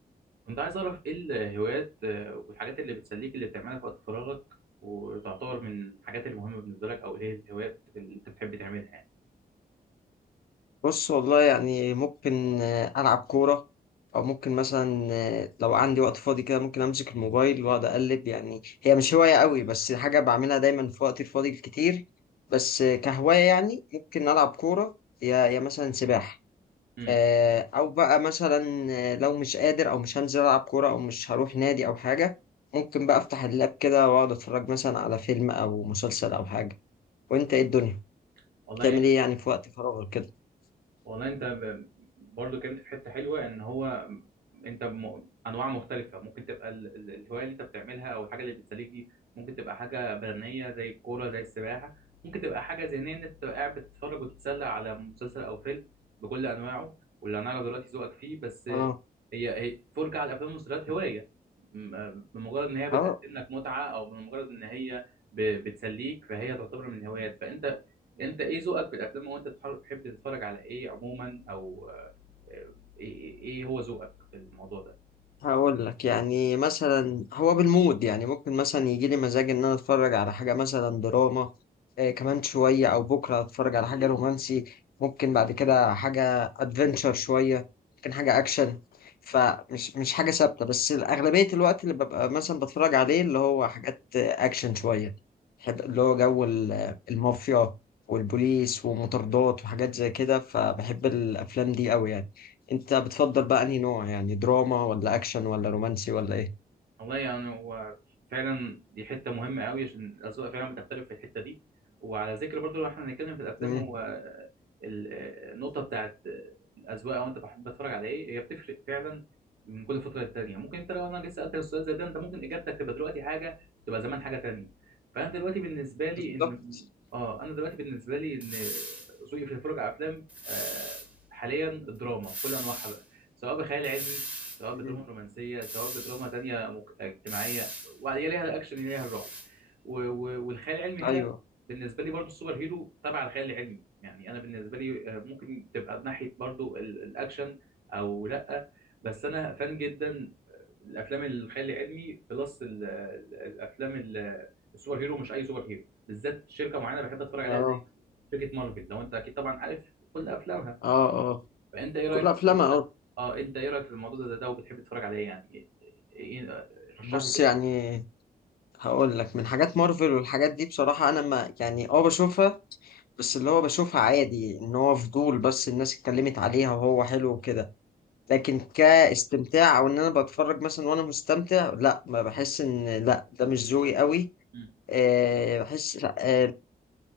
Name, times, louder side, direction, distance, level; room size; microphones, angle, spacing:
voice 1, 0.5-4.4 4.8-9.0 27.0-27.1 38.7-39.0 41.0-44.2 44.5-49.1 49.3-51.9 52.2-55.8 56.2-56.9 57.2-58.9 59.3-61.2 61.7-65.1 65.3-67.8 68.2-72.1 72.5-74.9 107.0-108.0 108.3-111.6 112.0-114.5 114.8-119.2 119.6-123.5 123.9-124.7 125.1-126.8 127.1-131.0 131.3-134.3 134.6-141.3 141.7-147.6 147.9-148.6 149.0-154.5 154.8-157.8 158.3-159.8 160.1-160.8 161.7-162.3 163.2-165.9 166.1-167.4 184.5-184.7, right 3 dB, 75° right, 1.1 m, -35 dB
voice 2, 10.8-13.6 14.1-22.0 22.5-24.9 25.2-26.4 27.1-32.3 32.7-36.7 37.3-38.0 38.8-40.2 58.7-58.9 62.9-63.1 75.4-81.5 82.0-84.7 85.0-87.6 88.0-88.8 89.3-95.1 95.6-97.7 98.1-106.5 113.6-113.8 126.4-126.5 134.8-135.0 141.0-141.3 157.5-157.8 160.8-161.4 162.1-162.8 167.0-168.0 168.8-172.6 173.2-177.7 178.3-184.3 184.9-186.5, left 8 dB, 75° left, 0.4 m, -25 dB
sound 1, 128.4-129.1 130.3-131.1 132.2-133.0 133.8-134.6 135.6-136.3 137.3-137.9 138.8-139.5, right 1 dB, 10° right, 0.5 m, -37 dB
3.8 x 2.1 x 3.6 m
wide cardioid pair, 135°, 16 cm